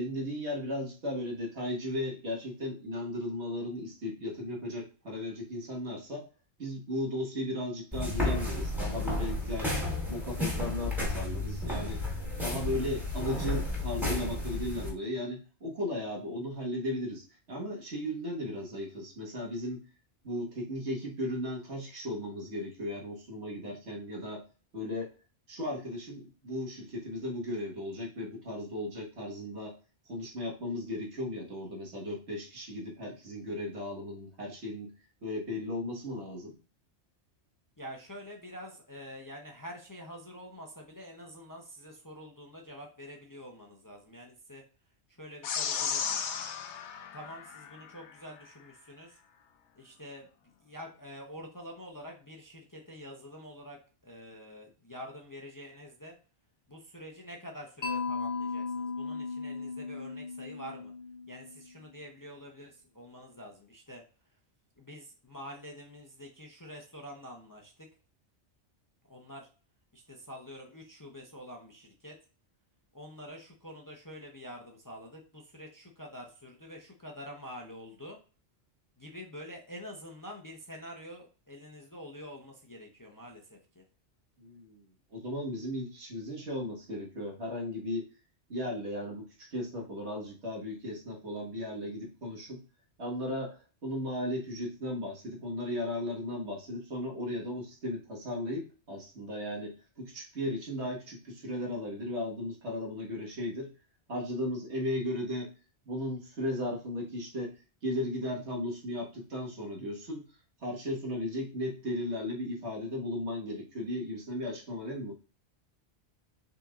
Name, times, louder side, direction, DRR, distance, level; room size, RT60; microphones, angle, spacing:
voice 1, 0.0-6.2 6.6-9.7 10.1-12.0 12.4-19.8 20.2-24.4 24.7-25.1 25.5-29.7 30.1-34.9 35.2-36.6 84.4-88.1 88.5-92.6 93.0-103.7 104.1-105.5 105.9-107.5 107.8-110.3 110.6-115.1, left 1 dB, 75° right, -1 dB, 1.8 m, -36 dB
sound 1, 7.9-14.9, left 2 dB, ahead, 2.4 m, -32 dB
voice 2, 37.8-44.6 45.1-46.3 47.1-49.2 49.8-56.1 56.7-60.9 61.3-64.0 64.8-67.9 69.1-69.5 69.9-72.2 72.9-78.2 79.0-83.8, equal, 20° left, 1 dB, 0.6 m, -47 dB
sound 2, 45.4-48.1, left 7 dB, 85° left, 0.9 m, -34 dB
Mallet percussion, 57.8-61.8, left 4 dB, 50° left, 0.8 m, -36 dB
5.7 x 3.8 x 2.4 m, 0.36 s
omnidirectional pair, 1.2 m